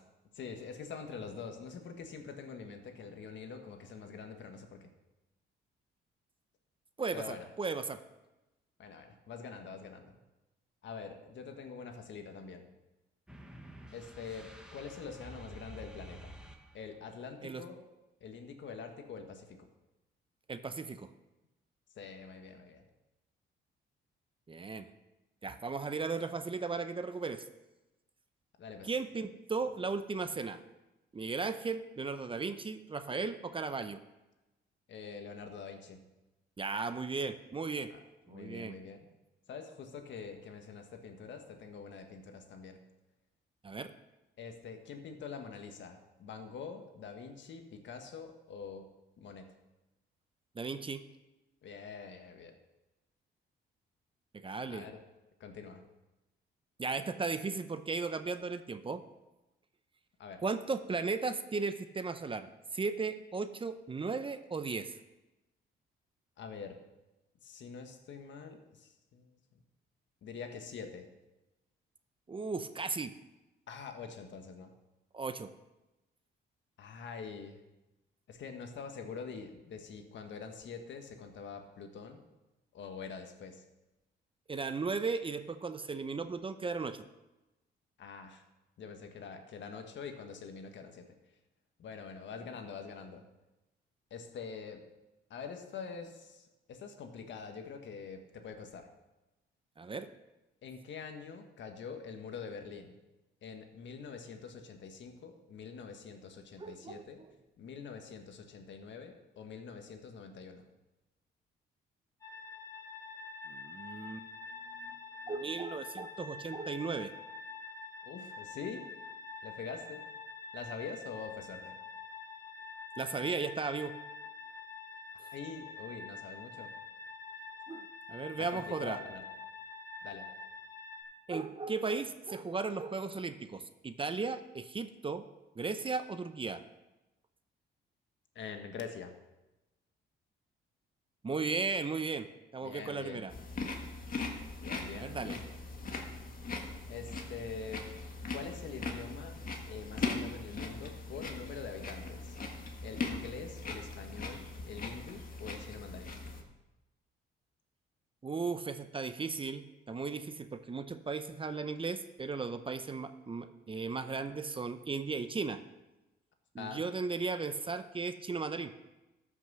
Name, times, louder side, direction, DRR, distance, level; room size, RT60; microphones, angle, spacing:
voice 1, 0.3-4.9 7.1-7.5 8.8-10.2 10.8-12.7 13.9-16.3 16.7-17.8 18.2-19.7 21.9-22.8 28.6-28.9 34.9-36.0 37.9-38.0 38.3-39.1 39.5-42.8 44.4-48.9 49.2-49.5 51.6-52.6 54.7-55.0 55.4-55.8 60.2-60.4 66.4-66.8 67.4-69.4 70.2-71.1 73.7-74.7 76.8-77.6 78.3-82.2 82.7-83.7 88.0-88.4 88.8-91.1 91.8-93.2 94.1-94.8 95.3-98.9 100.6-103.0 103.4-107.2 107.6-110.6 118.0-118.8 119.4-120.0 120.5-121.8 125.3-126.7 128.4-129.2 130.0-130.3 138.3-139.1 142.6-143.2 144.6-145.5 146.9-147.9 148.3-149.4 149.7-152.4 152.8-156.2 166.6-166.8, left 5 dB, 65° left, 5 dB, 1.6 m, -45 dB
voice 2, 7.0-8.0 17.4-17.6 20.5-21.1 24.5-24.9 25.4-27.4 28.8-30.6 31.1-34.0 36.6-37.9 38.3-38.8 43.6-43.9 50.6-51.0 54.4-54.9 56.8-59.0 60.4-62.5 62.7-64.9 72.3-73.1 75.1-75.5 84.5-87.0 99.8-100.1 106.6-107.0 113.5-114.3 114.8-114.9 115.3-117.1 123.0-123.9 127.7-129.0 131.3-135.3 135.6-136.6 141.2-142.3 142.5-143.3 144.9-145.4 158.2-165.6 166.5-168.7, right 4 dB, 25° right, 11 dB, 0.7 m, -36 dB
sound 1, 13.3-17.1, right 1 dB, 5° right, 1.4 m, -50 dB
sound 2, 112.2-131.0, left 4 dB, 15° left, 4.3 m, -46 dB
sound 3, 143.3-156.4, left 3 dB, 45° left, 1.8 m, -40 dB
13.5 x 6.2 x 6.2 m, 1.0 s
cardioid pair, 90°, 20 cm